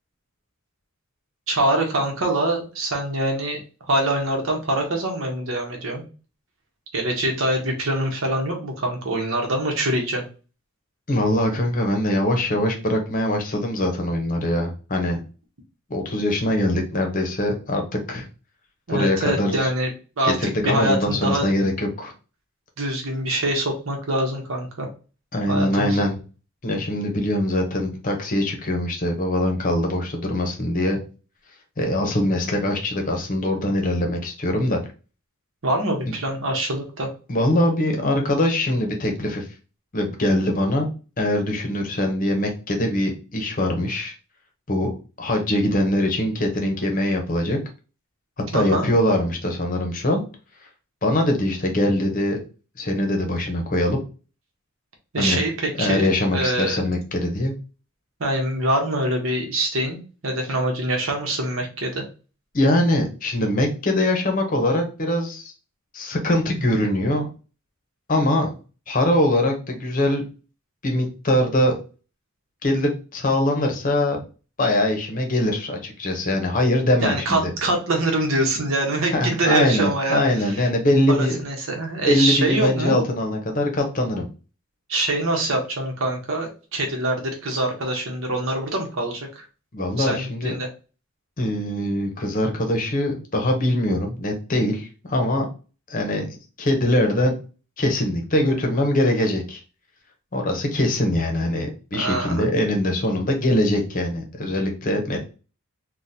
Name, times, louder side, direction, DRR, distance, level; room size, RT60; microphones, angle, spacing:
voice 1, 1.5-6.0 6.9-10.2 18.9-19.9 20.2-20.4 20.6-21.5 22.8-24.9 25.5-26.0 35.6-37.1 48.5-48.9 55.1-56.8 58.2-62.0 77.0-80.7 81.1-83.0 84.9-89.4 90.0-90.7 101.9-102.4, right 1 dB, 65° right, 2 dB, 0.9 m, -24 dB
voice 2, 11.1-15.2 15.9-18.3 18.9-19.7 20.2-22.1 25.3-26.2 26.6-31.0 31.8-34.8 37.3-39.4 39.9-40.9 41.2-44.1 44.7-47.6 48.5-50.2 51.0-52.4 52.8-54.0 55.2-55.4 55.8-57.5 62.5-65.5 65.9-67.3 68.1-68.6 68.9-70.2 70.8-71.8 72.6-74.2 74.6-77.5 79.1-81.4 82.1-84.3 89.7-90.5 91.4-95.5 95.9-97.4 97.8-99.6 100.3-105.2, left 1 dB, 40° left, 3 dB, 0.8 m, -22 dB
3.7 x 2.3 x 2.7 m, 0.34 s
head